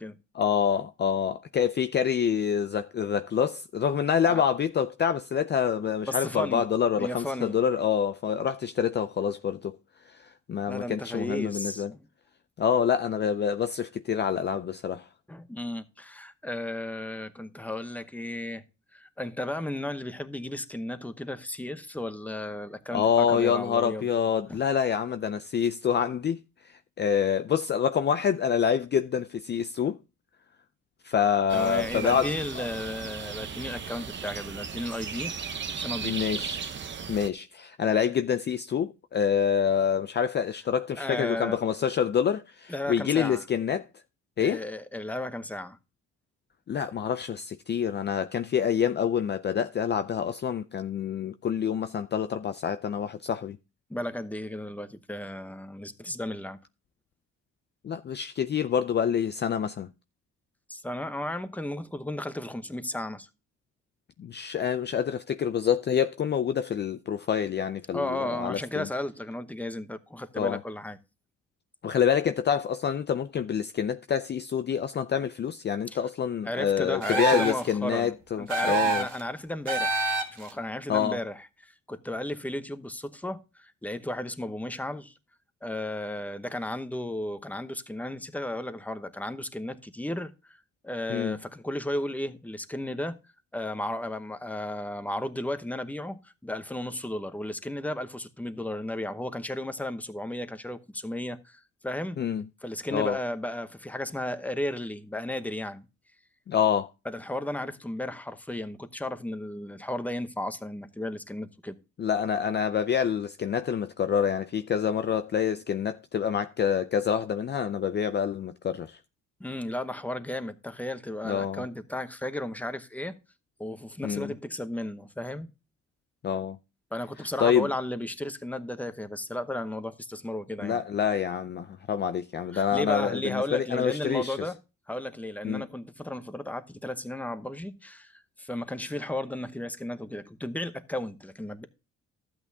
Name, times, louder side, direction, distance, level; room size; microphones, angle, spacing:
voice 1, 0.4-9.8 10.1-11.9 12.6-15.1 22.9-30.0 31.0-32.3 36.0-36.7 37.1-43.8 44.4-44.6 46.7-53.6 57.8-59.9 64.2-68.9 70.4-70.6 71.8-79.1 80.9-81.2 91.1-91.4 102.2-102.4 102.9-103.2 106.5-106.9 112.0-119.0 121.2-121.6 124.0-124.3 126.2-126.6 127.4-127.7 130.6-134.5 135.4-135.6, left 8 dB, 35° left, 0.4 m, -27 dB
voice 2, 6.1-6.7 7.0-7.6 10.7-12.1 15.3-18.6 18.9-24.1 24.5-24.6 31.5-36.2 41.0-41.6 42.7-43.4 44.4-45.8 53.9-56.6 60.7-63.3 67.9-71.0 75.9-76.0 76.4-85.1 85.6-93.2 93.5-102.2 102.6-105.9 107.0-111.8 119.4-123.2 123.6-125.5 126.9-130.8 132.5-134.6 134.9-141.7, left 1 dB, 5° left, 0.9 m, -34 dB
sound 1, 31.5-37.3, right 6 dB, 40° right, 0.9 m, -36 dB
sound 2, 77.0-77.7 78.5-79.2 79.7-80.5, right 4 dB, 85° right, 1.8 m, -27 dB
12.5 x 8.4 x 2.7 m
cardioid pair, 90°, 30 cm